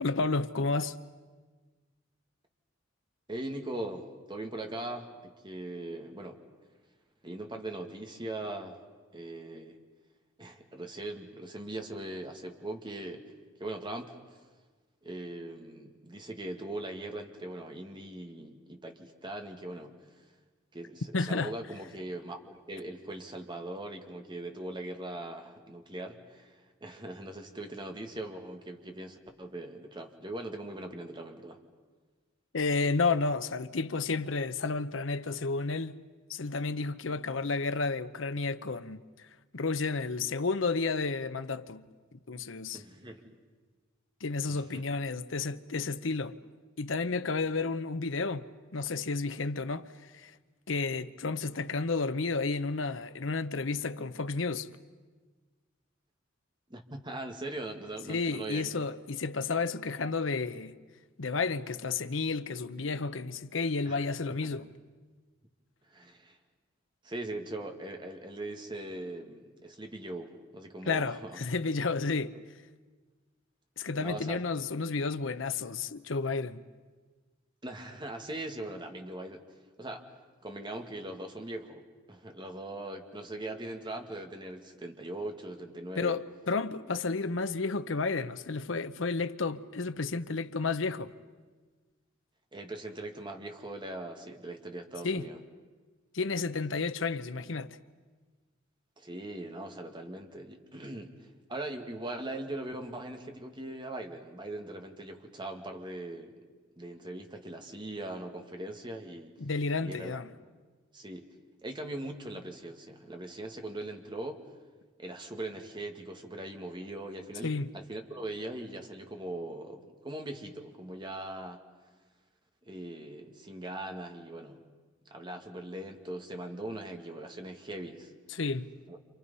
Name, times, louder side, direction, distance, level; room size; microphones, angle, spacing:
voice 1, 0.0-0.9 21.1-21.5 32.5-36.0 36.3-41.9 42.1-42.8 44.2-46.4 46.8-48.5 48.7-50.3 50.7-54.7 58.1-60.8 61.2-64.7 70.9-72.3 73.8-76.6 86.0-91.1 95.0-95.3 96.1-97.8 109.4-110.3 117.4-117.7 128.3-128.7, left 4 dB, 70° left, 0.9 m, -31 dB
voice 2, 3.3-6.4 7.2-8.8 9.1-9.8 10.4-13.2 13.6-14.4 15.0-20.2 20.7-31.6 42.7-43.4 44.5-44.8 56.7-58.7 63.9-64.1 64.4-64.6 65.9-66.4 67.0-71.4 74.0-74.4 77.6-79.4 79.8-80.0 80.4-86.2 92.5-95.4 99.0-106.3 106.8-109.3 109.8-110.2 110.9-111.3 111.6-114.4 115.0-121.6 122.7-124.6 125.1-128.1 128.9-129.0, right 1 dB, 25° right, 2.1 m, -40 dB
29.5 x 27.5 x 5.6 m
head